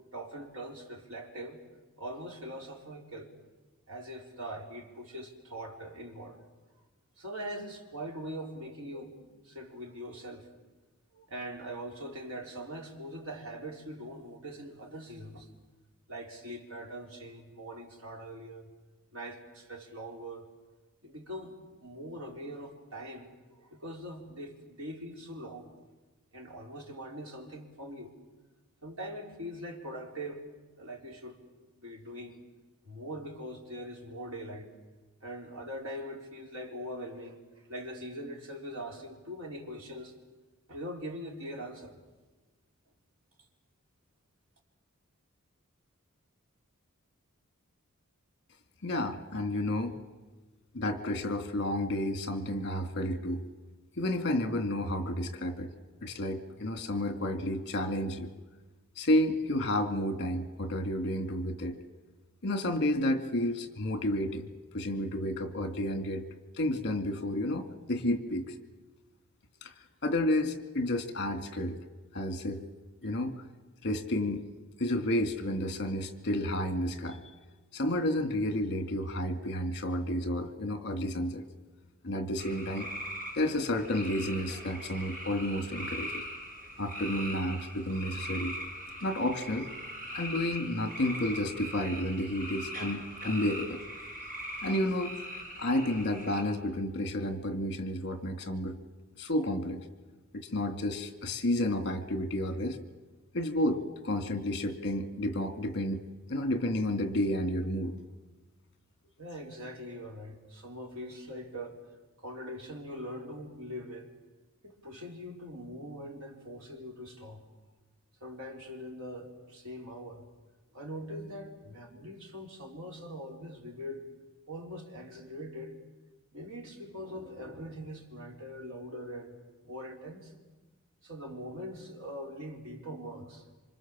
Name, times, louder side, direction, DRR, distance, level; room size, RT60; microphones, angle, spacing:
voice 1, 0.1-1.6 2.0-3.3 3.9-6.5 7.2-9.1 9.4-10.5 11.1-15.5 16.1-18.7 19.1-20.5 21.0-21.5 21.8-25.7 26.3-28.1 28.8-30.5 30.8-31.4 31.8-32.4 32.8-34.7 35.2-40.1 40.7-42.0 109.2-111.8 112.2-114.1 114.6-117.4 118.2-120.3 120.7-124.0 124.5-125.8 126.3-129.3 129.6-130.3 131.0-133.4, equal, 70° right, 0 dB, 4.4 m, -42 dB
voice 2, 48.8-50.0 50.7-53.4 54.0-55.7 56.0-58.3 59.0-61.8 62.4-66.2 66.6-68.5 69.6-69.7 70.0-71.8 72.1-72.6 73.0-73.4 73.8-74.4 74.8-77.2 77.7-81.5 82.0-82.9 83.3-86.2 86.8-88.5 89.0-89.7 90.1-93.8 94.6-95.2 95.6-98.8 99.2-99.8 100.3-102.8 103.3-107.9, left 1 dB, 55° left, 7 dB, 2.4 m, -31 dB
sound 1, 82.4-96.4, equal, 40° right, 5.9 m, -41 dB
27.5 x 26.0 x 7.5 m, 1.2 s
head